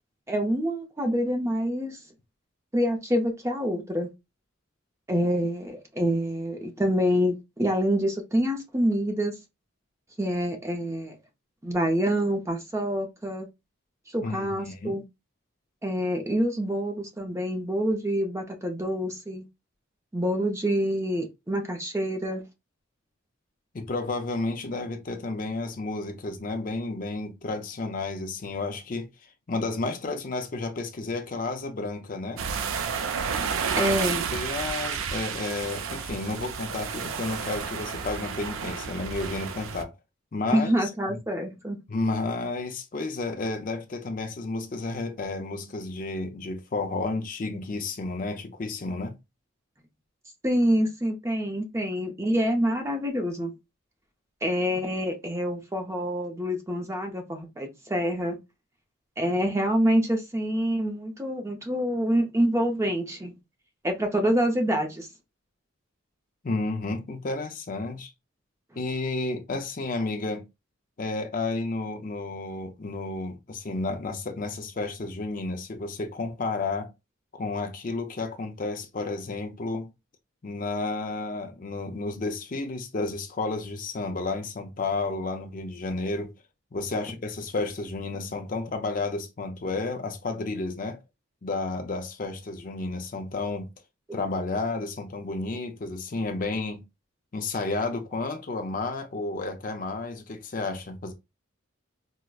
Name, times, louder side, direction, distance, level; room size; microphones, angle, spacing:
voice 1, 0.3-2.0 2.7-4.1 5.1-9.4 10.2-11.1 11.6-13.5 14.1-15.0 15.8-19.4 20.1-22.4 33.8-34.2 40.5-41.8 50.4-53.5 54.4-58.4 59.2-63.3 63.8-65.1, equal, 15° right, 0.5 m, -26 dB
voice 2, 14.2-15.0 23.7-29.1 29.5-32.4 33.8-34.0 34.3-39.9 40.3-40.7 41.1-41.2 41.9-49.2 66.4-68.1 68.8-70.4 71.0-76.9 77.3-79.9 80.4-86.3 86.7-91.0 91.4-93.7 94.1-96.8 97.3-101.1, left 3 dB, 40° left, 0.5 m, -31 dB
sound 1, 32.4-39.8, right 6 dB, 75° right, 0.4 m, -31 dB
4.5 x 2.0 x 2.3 m
head